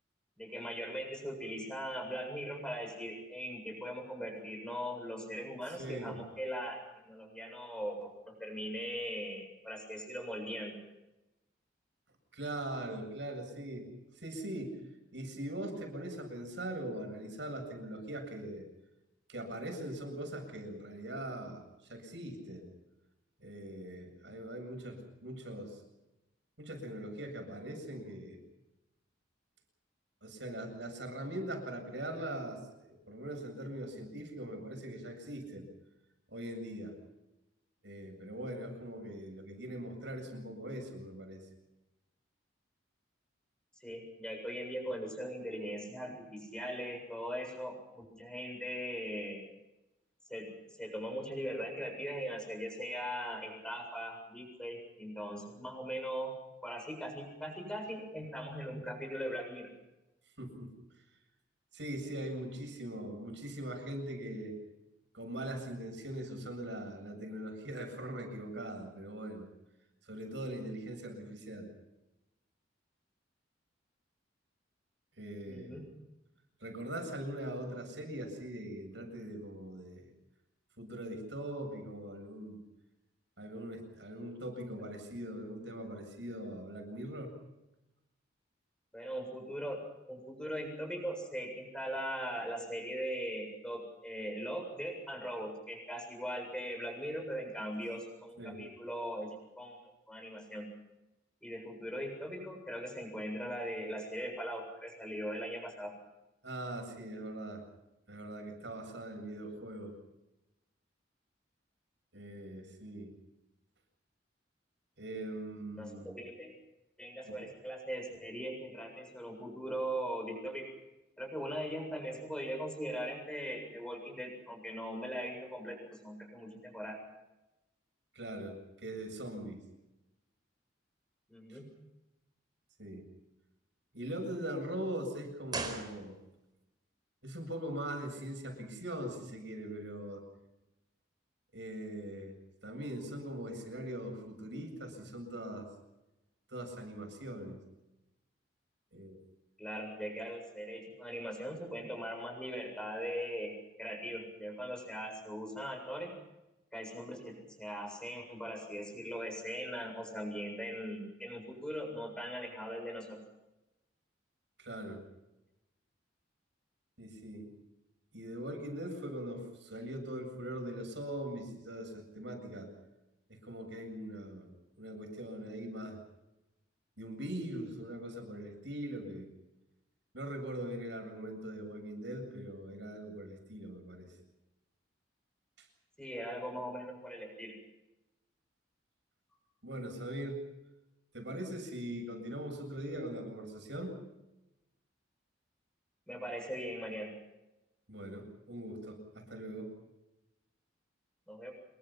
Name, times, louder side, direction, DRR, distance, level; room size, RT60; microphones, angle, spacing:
voice 1, 0.4-6.8 7.1-10.8 43.8-49.4 50.3-50.5 50.8-56.3 56.6-59.7 75.4-75.8 88.9-99.3 99.6-99.8 100.1-100.6 101.4-105.9 115.8-116.5 117.0-120.7 121.2-127.0 131.3-131.7 149.6-153.5 153.8-156.1 156.7-163.2 186.0-187.5 196.1-197.1 201.3-201.5, equal, 5° left, 3 dB, 7.5 m, -40 dB
voice 2, 5.8-6.2 12.3-14.8 15.1-18.6 19.3-22.7 23.4-25.8 26.6-28.4 30.2-35.7 36.3-36.9 37.8-41.4 60.4-60.7 61.7-64.5 65.1-69.5 70.1-71.7 75.2-75.7 76.6-80.1 80.8-82.6 83.4-87.3 98.4-98.6 106.4-107.6 108.1-109.9 112.1-113.1 115.0-116.1 117.3-117.4 128.1-129.6 131.5-131.6 132.8-133.0 133.9-136.2 137.2-140.2 141.5-142.4 142.6-145.7 146.5-147.6 148.9-149.2 164.6-165.0 167.0-167.5 168.1-172.7 173.3-174.5 174.8-176.0 177.0-179.3 180.1-184.2 185.6-185.7 189.6-190.4 191.1-194.0 197.9-199.7, right 1 dB, 70° right, 4 dB, 7.9 m, -41 dB
sound 1, 135.5-136.6 136.8-136.9, right 3 dB, 25° right, 4.5 m, -40 dB
27.5 x 23.0 x 5.9 m, 0.95 s
head